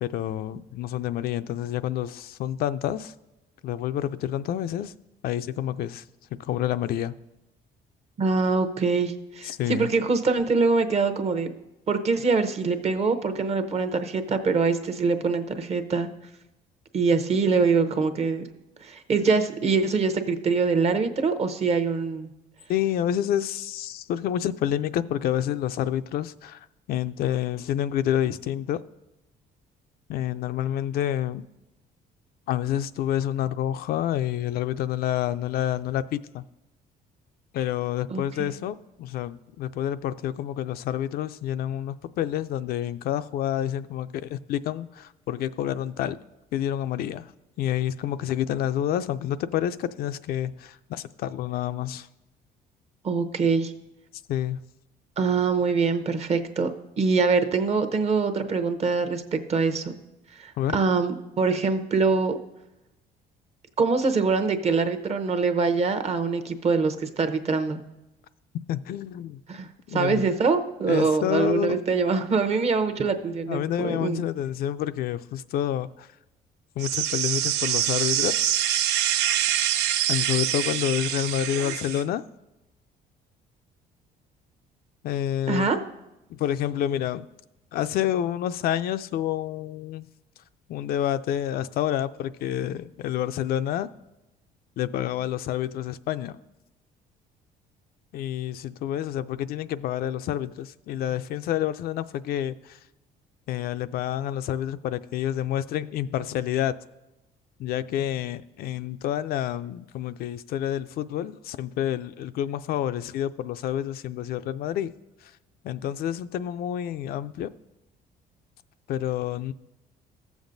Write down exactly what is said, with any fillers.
pero no son de María. Entonces ya cuando son tantas, las vuelve a repetir tantas veces, ahí sí como que s- se cobra la María. Ah, ok. Sí, Sí, porque justamente luego me he quedado como de, ¿por qué sí? A ver si le pegó, ¿por qué no le ponen tarjeta? Pero a este sí le ponen tarjeta. Y así, luego digo, como que, es ya es, ¿y eso ya está a criterio del árbitro o si hay un... sí, a veces es, surgen muchas polémicas porque a veces los árbitros este, tienen un criterio distinto. Eh, normalmente a veces tú ves una roja y el árbitro no la, no la, no la pita. Pero después Ok. de eso, o sea, después del partido como que los árbitros llenan unos papeles donde en cada jugada dicen como que explican por qué cobraron tal, qué dieron a María. Y ahí es como que se quitan las dudas, aunque no te parezca, tienes que aceptarlo nada más. Ok. Sí, Ah, muy bien, perfecto. Y a ver, tengo, tengo otra pregunta respecto a eso. a ver. Am, por ejemplo, ¿cómo se aseguran de que el árbitro no le vaya a un equipo de los que está arbitrando? ¿Sabes Ya. eso? ¿O alguna vez Eso te ha llamado? A mí me llama mucho la atención a mí eso. también Como me de, llama mucho la mm, atención porque justo hay muchas polémicas por los árbitros, and sobre todo cuando es Real Madrid y Barcelona. Eh, ajá. por ejemplo, mira, hace unos años hubo un, un debate hasta ahora porque el Barcelona le pagaba a los árbitros de España. Y si tú ves, o sea, ¿por qué tienen que pagar a los árbitros? Y la defensa del Barcelona fue que eh, le pagaban a los árbitros para que ellos demuestren imparcialidad, ya que en toda la como que historia del fútbol, siempre el, el club más favorecido por los árbitros siempre ha sido el Real Madrid. Entonces es un tema muy amplio, pero n-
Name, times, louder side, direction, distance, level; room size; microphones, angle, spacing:
voice 1, 0.0-3.1 3.6-4.9 5.2-6.0 6.3-7.1 9.4-9.9 22.7-28.8 30.1-31.5 32.5-36.4 37.5-46.2 46.5-47.3 47.6-52.1 54.3-54.6 60.6-60.8 68.7-69.4 69.9-70.3 70.9-71.8 73.5-76.1 76.8-78.5 80.1-82.2 85.0-85.7 86.3-87.3 87.7-90.1 90.7-93.9 94.8-96.4 98.1-102.8 103.5-106.7 107.6-114.9 115.6-117.5 118.9-119.5, left 11 dB, 65° left, 0.4 m, -28 dB
voice 2, 8.2-11.5 11.9-16.1 16.9-18.4 18.8-22.3 38.1-38.5 53.0-53.7 55.2-60.0 60.3-62.4 63.8-67.8 69.5-74.2 85.5-85.8, right 4 dB, 40° right, 0.8 m, -24 dB
sound 1, 76.8-82.0, right 12 dB, 90° right, 0.4 m, -25 dB
14.5 x 7.2 x 2.6 m
cardioid pair, 110°, 17 cm